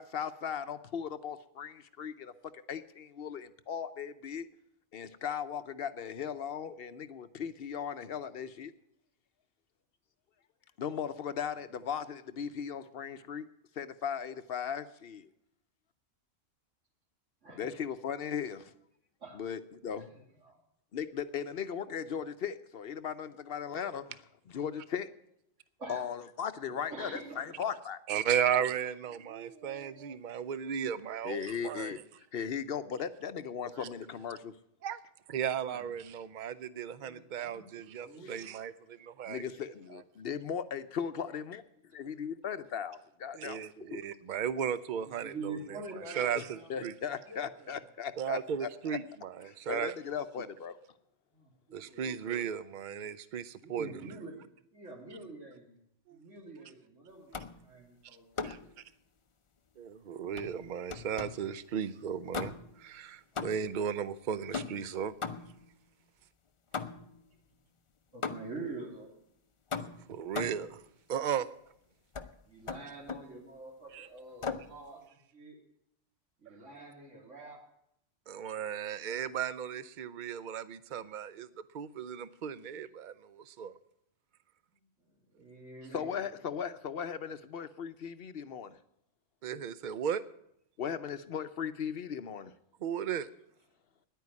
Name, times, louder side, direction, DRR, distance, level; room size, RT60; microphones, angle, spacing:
voice 1, 0.0-4.5 4.9-8.7 10.8-13.4 13.8-15.3 17.6-18.7 19.4-20.1 20.9-24.0 24.5-25.1 25.9-28.0 28.5-28.6 31.2-32.0 32.3-34.5 39.3-41.6 41.9-43.6 43.9-44.0 46.3-46.4 46.7-49.0 49.5-50.7 85.9-88.7 90.8-92.5, left 7 dB, 60° left, 12 dB, 0.8 m, -37 dB
voice 2, 17.4-17.7 19.2-19.4 19.8-20.6 25.8-26.0 26.7-27.5 35.6-35.9 37.0-38.4 44.9-46.8 47.2-47.8 51.3-52.3 53.6-54.5 54.7-55.8 56.1-58.6 68.1-69.1 72.5-75.6 76.4-77.6 84.7-85.1 85.3-86.4, right 3 dB, 90° right, 0 dB, 3.2 m, -46 dB
voice 3, 28.1-32.0 33.8-33.9 34.8-35.0 35.3-39.4 39.9-40.0 43.3-45.3 46.1-46.9 48.2-49.9 51.7-53.9 56.1-56.2 58.4-58.6 59.8-62.5 62.8-65.1 70.1-70.8 71.1-71.5 73.9-74.1 78.3-81.5 81.7-83.7 89.4-90.2 92.8-93.3, right 8 dB, 50° right, 15 dB, 0.7 m, -35 dB
sound 1, 57.3-57.7 58.4-58.7 60.4-61.5 62.3-62.8 63.4-63.8 64.5-65.7 66.7-67.2 68.2-68.7 69.7-70.7 72.1-72.3 72.7-73.3 74.4-74.8, left 5 dB, 35° left, 0.5 m, -39 dB
10.0 x 9.3 x 9.6 m, 0.75 s
omnidirectional pair, 1.2 m